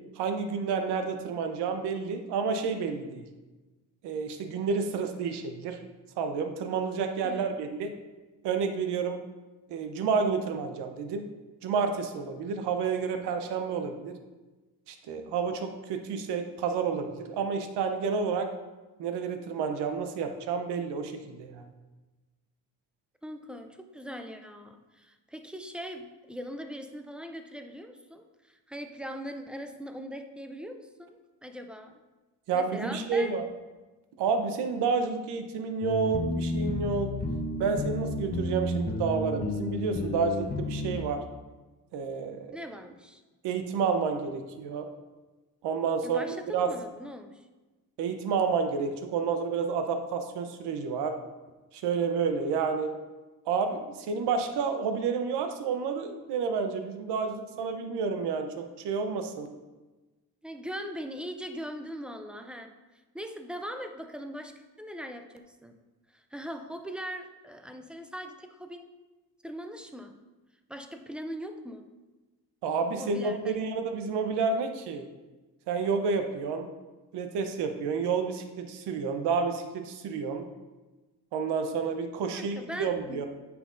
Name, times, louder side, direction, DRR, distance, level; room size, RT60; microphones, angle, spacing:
voice 1, 0.2-3.2 4.0-5.8 6.2-7.9 8.4-9.2 9.7-11.3 11.6-14.2 14.9-18.5 19.0-21.7 32.5-33.4 34.2-37.1 37.6-41.2 41.9-42.6 43.4-44.9 45.6-46.7 48.0-51.2 51.7-52.9 53.5-59.5 72.6-75.1 75.7-76.7 77.1-80.5 81.3-83.3, right 5 dB, 75° right, 6 dB, 0.8 m, -30 dB
voice 2, 7.2-7.6 23.2-31.9 32.5-33.4 42.5-43.2 46.0-47.4 60.4-62.7 63.1-65.8 66.1-68.9 69.4-70.1 70.7-71.9 73.0-73.6 82.3-83.3, equal, 5° right, 6 dB, 0.3 m, -40 dB
sound 1, 35.8-41.0, left 1 dB, 20° left, 0.7 m, -31 dB
9.2 x 5.9 x 2.5 m, 1.2 s
cardioid pair, 115°, 41 cm